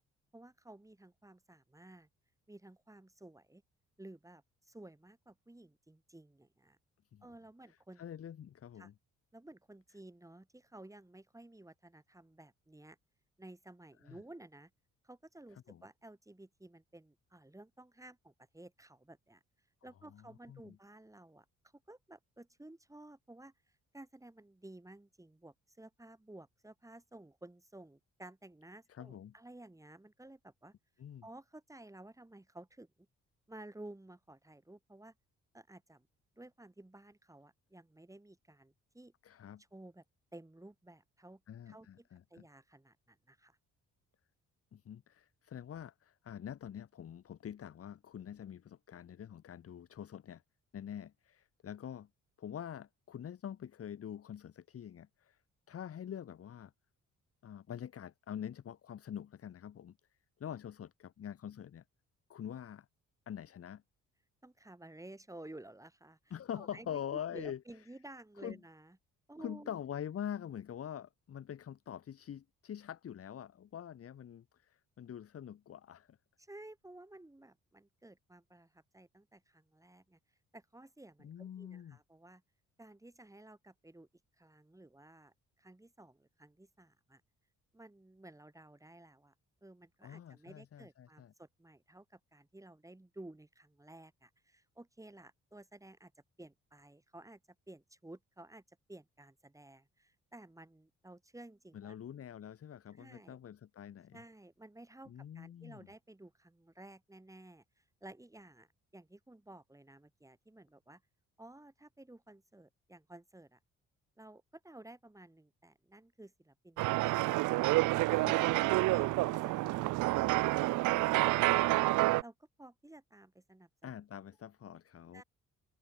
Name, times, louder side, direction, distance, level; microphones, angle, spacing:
voice 1, 0.3-2.1 2.5-3.6 4.0-6.8 7.2-8.0 8.8-8.9 9.3-13.0 13.4-14.7 15.0-19.4 19.8-21.4 21.9-23.5 23.9-30.7 31.2-32.9 33.5-35.1 35.5-36.1 36.4-39.1 39.6-40.0 40.3-41.4 41.7-43.6 64.4-69.0 69.3-69.8 76.4-80.2 80.5-82.4 82.8-84.1 84.4-87.2 87.7-89.3 89.6-96.1 96.4-97.4 97.7-102.0 102.9-103.4 104.1-108.7 108.9-111.0 111.4-113.6 114.2-117.8 122.2-123.9 125.1-125.2, right 1 dB, 10° right, 8.0 m, -54 dB
voice 2, 8.0-8.9 14.0-14.2 15.7-15.8 20.1-20.2 20.5-20.7 28.9-29.3 31.0-31.2 39.2-39.6 41.5-42.4 44.7-50.4 50.7-52.1 52.4-55.4 55.7-56.7 57.4-59.9 60.4-61.8 62.3-62.8 63.3-63.8 66.3-67.6 68.4-68.6 69.4-76.2 81.2-82.0 90.0-91.3 101.7-104.2 105.1-105.9 118.2-118.4 123.8-125.2, left 9 dB, 50° left, 1.3 m, -45 dB
sound 1, 116.8-122.2, right 20 dB, 85° right, 0.5 m, -28 dB
cardioid pair, 90°, 30 cm